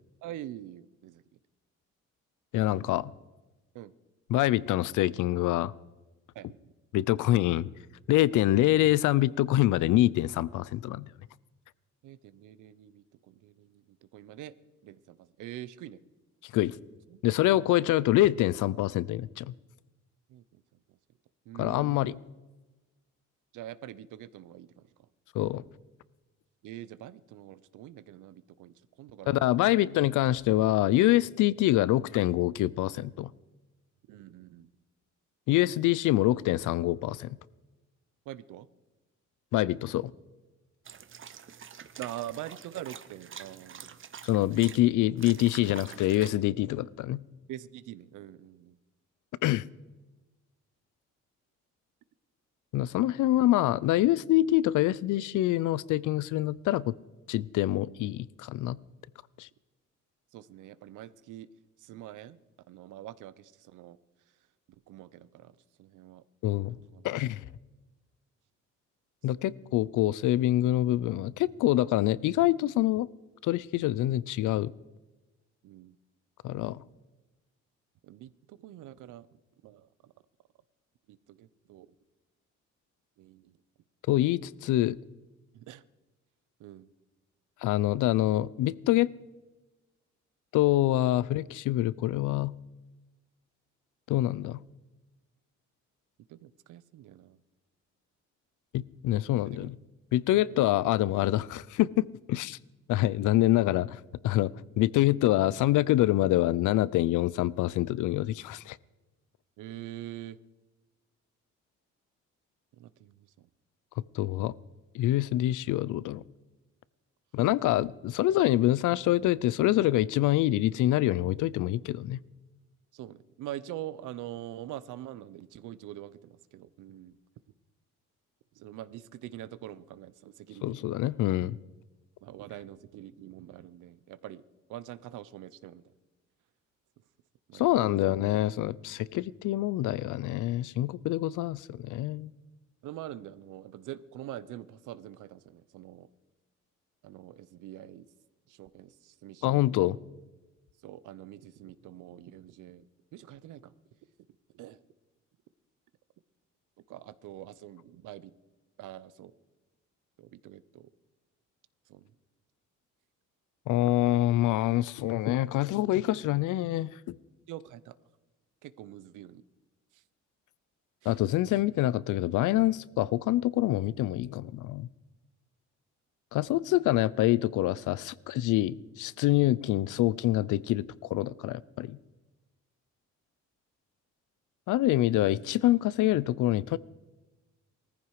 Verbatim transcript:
あ、いいよ、別に。いや、なんか、うん。バイビットのステーキングは、はい。ビットコイン ゼロてんゼロゼロさん ビットコインまで にてんさんパーセント なんだよね。ゼロてんゼロゼロに ビットコイン、ゼロゼロにビットコインまで ゼロてんさんパーセント。えー、低いね。低い。で、それを超えちゃうと ゼロてんさんパーセント になっちゃう。ゼロてんさんパーセント。だからあんまり。じゃあやっぱりビットゲットの方がいいって感じか。そう。えー、じゃあバイビットの方がちょっと多いんだけどな、ビットコイン。ちょっと今度から。ただ、バイビットに関しては、ユーエスディーティー が ろくてんごきゅうパーセント。うんうん。ユーエスディーシー も ろくてんさんごパーセント。バイビットはバイビット、そう。ああ、バイビットが ろくてん。その ビーティー、ビーティーシー じゃなくて ユーエスディーティー とかだったね。ユーエスディーティー ね。うん。その辺はまあ、だ ユーエスディーティー とか ユーエスディーシー のステーキングするんだったら、こっちでもいいかなって感じ。そうですね。やっぱり毎月数万円、あの、まあ、分け分けして、その、ぶっ込むわけだから、ちょっとその辺は。うん。だ結構こう、セービングの部分は、結構だからね、意外とその、取引所で全然違う。うん。から。ビットコインはだから、まあ、ビットゲット、と言いつつ、うん、あの、だあの、ビットゲットはフレキシブル、これは、どうなんだビットゲット使いやすいんだよな。ね、そうなんだよ。ビットゲットは、あ、でもあれだ。はい、残念ながら、あの、ビットゲットはさんびゃくドルまでは ななてんよんさんパーセント で運用できますね。へー。ななてんよんさん。あとは、ユーエスディーシー はどうだろう。まあなんか、それぞれに分散しておいといて、それぞれが一番いい利率になるように置いといてもいいけどね。そうね。まあ一応、あのー、まあさんまんなんで一期一会で分けてますけど、うん。そのまあリスク的なところも考えてたセキュリティ。そうそうだね。うん。まあ、話題のセキュリティ問題あるんで、やっぱりワンチャン型を証明してもみたいな。そうなんだよね。そのセキュリティ問題がね、深刻でございますよね。それもあるんで、あの、やっぱぜこの前全部パスワード全部書いたんですよね。その、あの、エスビーアイ 証券住所。あ、本当？そう、あの、三井住友、ユーエフジェー、ユーエフジェー書いてないか。とか、あと、あ、そう、バイビット、あ、そう、ビットゲット、そうね。あー、まあ、そうね。変えた方がいいかしらね。よう変えた。結構むずいのに。あと全然見てなかったけど、バイナンスとか他のところも見てもいいかもな。仮想通貨のやっぱいいところはさ、即時出入金、送金ができるところだからやっぱり。ある意味では一番稼げるところにと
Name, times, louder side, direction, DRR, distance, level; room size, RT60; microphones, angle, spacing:
voice 1, 0.2-1.4 3.7-3.9 6.3-6.7 12.0-14.6 14.8-16.0 17.1-17.2 20.3-21.0 21.4-22.2 23.5-25.1 26.6-29.8 34.1-34.7 38.3-38.7 42.0-44.0 47.5-48.8 53.2-53.3 57.8-57.9 60.3-61.5 61.8-62.4 62.7-64.0 64.7-66.2 66.9-67.0 69.3-69.5 75.6-76.0 78.0-80.1 81.1-81.9 83.2-83.6 85.5-85.8 86.6-86.9 96.3-97.4 99.5-99.7 100.5-100.7 109.6-110.4 112.7-113.5 122.9-127.1 128.5-130.9 132.2-134.4 134.7-135.8 137.5-138.2 142.8-146.1 147.0-148.1 148.5-149.7 150.8-153.7 154.5-154.8 156.8-158.3 158.8-159.3 160.2-160.9 161.9-162.1 167.5-168.0 168.6-169.4 169.9-170.0 171.0-171.2, right 13 dB, 85° right, 17 dB, 0.8 m, -45 dB
voice 2, 2.5-3.1 4.3-5.7 6.9-7.7 8.1-11.1 16.5-16.8 17.2-19.5 21.6-22.1 25.3-25.6 29.3-33.3 35.5-37.4 39.5-40.1 44.2-47.2 49.4-49.6 52.7-56.9 57.3-58.8 59.4-59.5 66.4-66.7 67.0-67.4 69.2-73.1 73.4-74.7 76.4-76.8 84.1-85.0 87.6-89.1 90.5-92.5 94.1-94.6 98.7-99.8 100.1-102.6 102.9-108.8 114.1-114.5 114.9-116.2 117.3-122.2 130.6-131.6 137.6-142.3 149.4-150.0 163.7-167.2 171.1-174.9 176.3-182.0 184.7-186.8, left 15 dB, 80° left, 22 dB, 0.6 m, -26 dB
sound 1, 40.8-44.8 45.2-46.3, right 8 dB, 40° right, 1.0 m, -46 dB
18.5 x 14.5 x 4.8 m, 1.1 s
cardioid pair, 90°, 30 cm